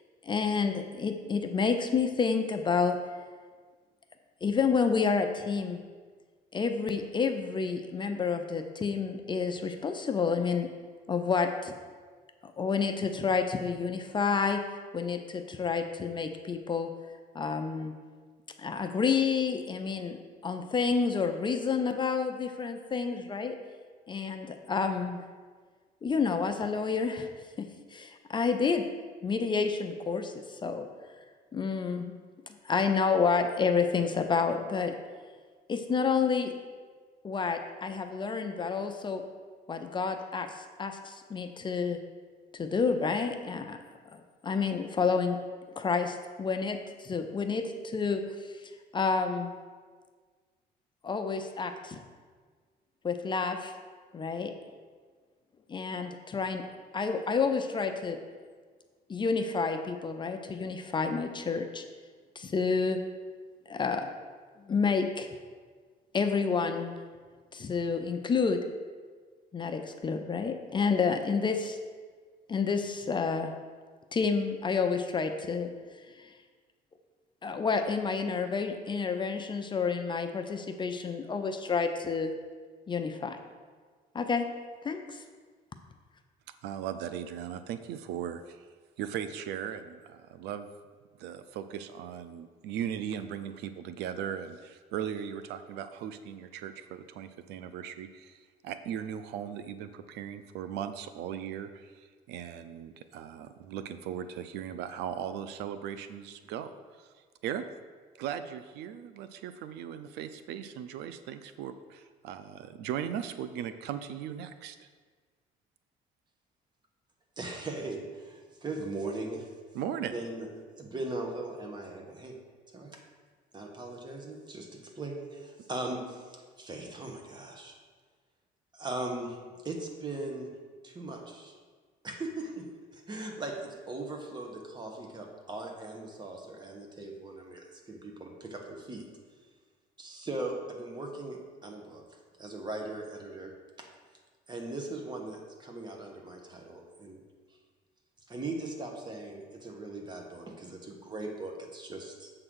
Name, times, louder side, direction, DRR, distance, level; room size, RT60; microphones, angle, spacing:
voice 1, 0.2-3.0 4.4-5.8 6.5-10.7 11.1-11.7 12.4-14.6 14.9-16.9 17.3-17.9 18.6-20.2 20.4-23.6 24.1-25.2 26.0-28.9 29.2-30.9 31.5-32.1 32.6-35.0 35.7-36.5 37.2-39.2 39.7-40.5 40.8-42.0 42.5-43.8 44.4-45.4 45.8-49.5 51.0-52.0 53.0-53.7 54.1-54.5 55.7-56.6 56.9-58.2 59.1-61.8 62.4-63.0 63.7-64.1 64.6-65.3 66.1-67.0 67.5-68.6 69.5-71.8 72.5-73.5 74.1-75.7 76.2-76.3 77.4-82.3 82.9-83.4 84.1-84.5 84.8-85.2, left 5 dB, 30° left, 6 dB, 0.6 m, -29 dB
voice 2, 86.6-88.7 89.0-90.7 91.2-107.6 108.2-114.9 119.7-120.2, right 9 dB, 85° right, 11 dB, 0.4 m, -38 dB
voice 3, 117.4-119.5 120.1-120.5 120.8-122.4 122.7-123.0 123.5-127.8 128.7-129.4 129.6-130.5 130.8-131.6 132.0-139.0 140.0-143.5 143.8-143.9 144.5-147.2 148.3-152.3, right 2 dB, 25° right, 2 dB, 1.3 m, -39 dB
7.6 x 3.9 x 6.2 m, 1.5 s
cardioid pair, 110°, 17 cm